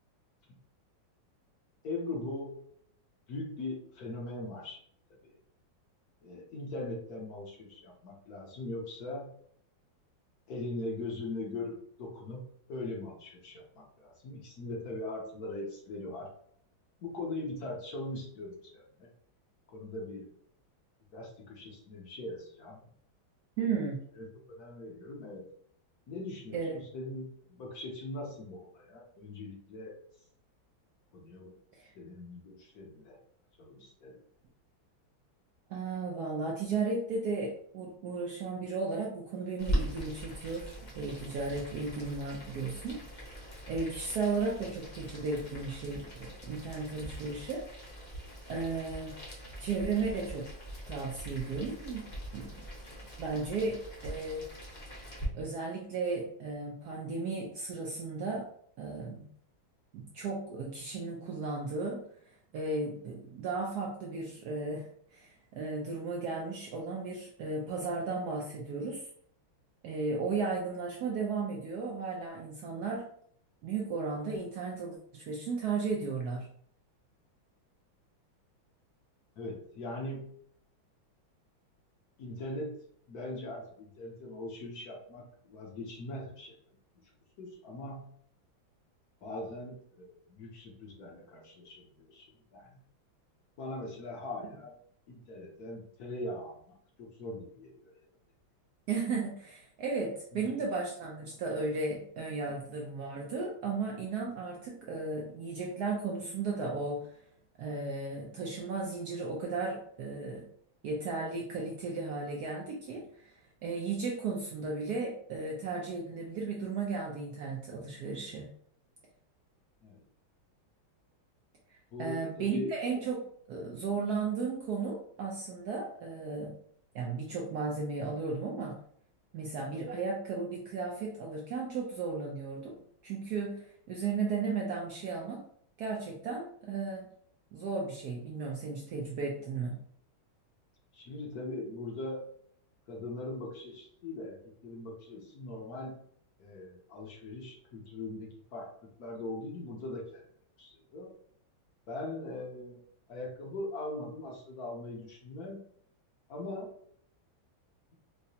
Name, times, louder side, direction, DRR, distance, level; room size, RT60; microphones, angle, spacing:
voice 1, 1.8-2.6 3.3-4.8 5.2-5.3 6.2-9.3 10.5-12.4 12.7-16.3 17.0-19.1 19.7-20.3 21.1-22.8 24.1-25.4 26.1-29.9 31.1-31.5 31.9-33.2 33.6-34.2 79.4-80.3 82.2-82.8 83.1-86.5 87.4-88.1 89.2-92.8 93.6-94.7 95.1-98.0 100.3-100.6 102.5-102.6 119.8-120.0 121.9-122.7 140.9-142.3 142.9-146.0 146.4-148.7 149.0-150.2 150.6-151.1 151.9-152.8 153.1-155.6 156.3-156.7, left 2 dB, 60° left, -1 dB, 1.1 m, -41 dB
voice 2, 23.6-24.0 26.5-26.8 31.8-31.9 35.7-43.0 43.7-47.7 48.5-49.1 49.6-50.5 50.9-52.1 52.3-52.5 53.2-54.5 55.3-58.5 58.8-59.3 59.9-62.0 62.5-69.1 69.8-73.1 73.6-76.5 98.9-107.1 107.6-110.5 110.8-113.3 113.6-118.5 122.0-126.5 126.9-128.8 129.3-135.4 135.8-137.1 137.5-139.8, right 4 dB, 80° right, -1 dB, 0.8 m, -35 dB
Boiling, 39.6-55.3, right 1 dB, 40° left, 0.9 m, -41 dB
4.7 x 2.1 x 2.7 m, 0.63 s
omnidirectional pair, 2.2 m